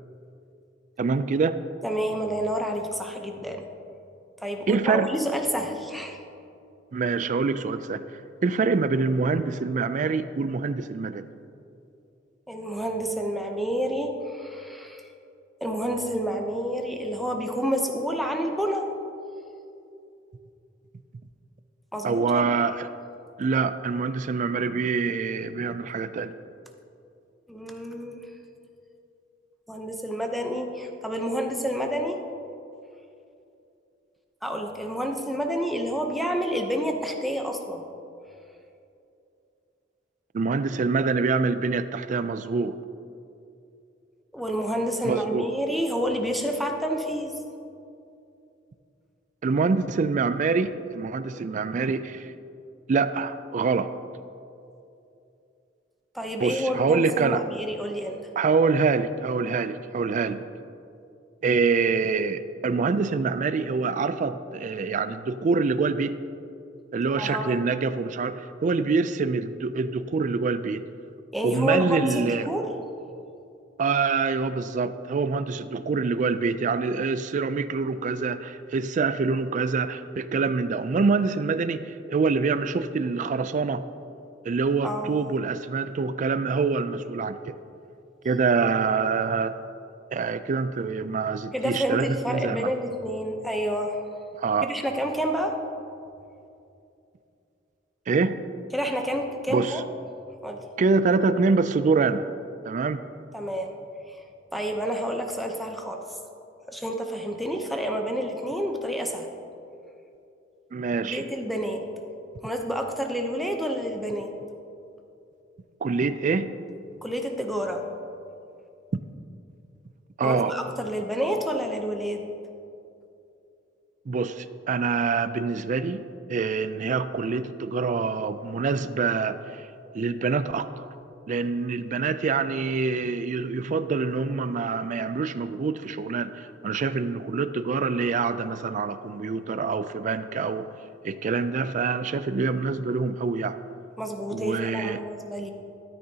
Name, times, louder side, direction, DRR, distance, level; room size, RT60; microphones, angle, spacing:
voice 1, 1.0-1.6 4.7-5.1 6.9-8.0 8.4-11.3 22.0-22.9 23.4-26.3 40.3-42.8 45.0-45.5 49.4-52.3 52.9-53.9 56.4-57.4 58.4-60.4 61.4-66.2 66.9-70.8 71.4-72.5 73.8-83.8 84.4-87.6 88.2-89.5 90.1-92.7 94.4-94.7 98.1-98.4 99.5-99.8 100.8-102.2 102.6-103.0 110.7-111.2 115.8-116.5 120.2-120.5 124.1-126.0 126.3-129.6 129.9-130.7 131.3-140.7 141.0-143.6 144.3-145.0, right 4 dB, 40° right, 13 dB, 0.3 m, -25 dB
voice 2, 1.8-3.6 4.4-6.2 12.5-15.0 15.6-18.9 21.9-22.9 27.5-28.3 29.7-32.2 34.4-37.8 44.3-47.3 56.1-58.2 67.2-67.6 71.3-72.7 84.8-85.3 91.5-94.0 94.6-95.6 98.7-99.8 100.4-100.6 103.3-103.7 104.1-104.2 104.5-106.0 106.7-109.3 111.0-111.8 112.4-114.3 117.0-117.8 120.2-122.3 144.0-145.5, equal, ahead, 3 dB, 0.7 m, -29 dB
13.0 x 9.4 x 2.8 m, 2.6 s
head